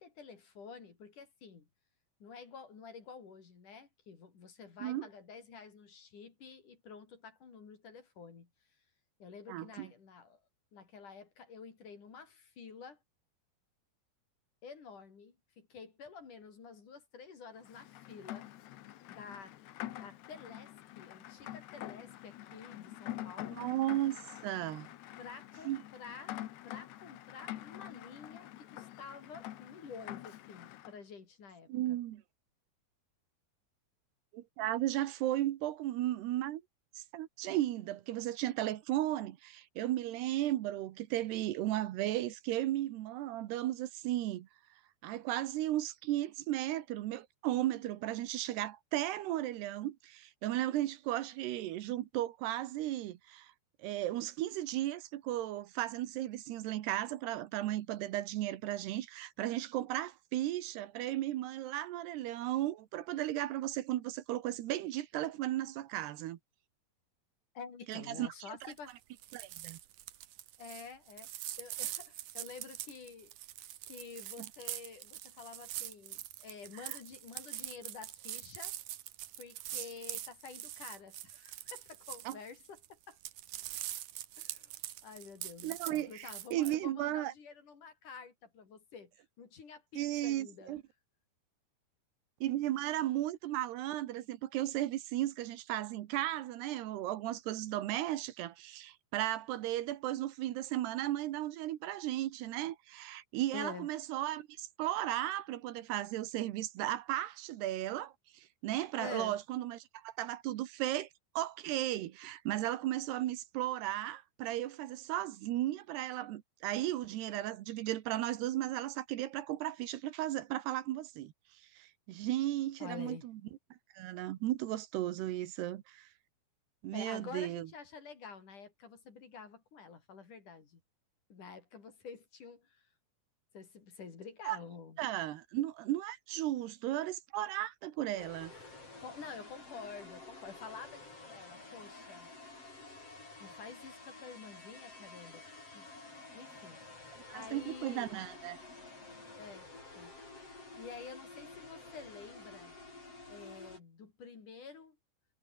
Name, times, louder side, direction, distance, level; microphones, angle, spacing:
voice 1, 0.0-1.7 2.2-8.5 9.2-10.4 10.7-13.0 14.6-18.5 19.1-19.6 19.9-23.6 25.2-26.4 26.6-32.0 67.5-69.0 70.6-73.3 73.9-78.7 79.4-83.2 84.4-84.8 85.0-90.8 103.5-103.9 109.0-109.4 122.8-123.2 126.9-130.8 131.3-132.8 133.5-135.0 138.4-142.3 143.4-145.4 145.7-145.9 146.3-148.2 149.4-149.7 149.9-150.1 150.7-152.8 153.3-155.0, left 5 dB, 50° left, 5.0 m, -49 dB
voice 2, 9.5-9.9 23.5-24.2 24.4-24.9 25.6-25.8 31.7-32.2 34.3-36.6 37.0-44.5 45.0-53.5 53.8-66.4 67.9-68.3 68.6-68.7 69.3-69.8 74.4-74.5 82.3-82.4 85.6-87.3 90.0-90.8 92.4-111.1 111.4-121.3 121.7-123.4 123.9-126.1 126.8-127.7 134.5-134.6 135.0-138.5 147.3-148.6, right 14 dB, 80° right, 3.2 m, -35 dB
Rain, 17.6-31.0, left 14 dB, 85° left, 3.4 m, -46 dB
sound 1, 68.6-68.9 69.2-82.9 83.1-86.7, right 13 dB, 65° right, 2.3 m, -44 dB
sound 2, 138.1-153.8, left 3 dB, 35° left, 8.1 m, -51 dB
omnidirectional pair, 4.8 m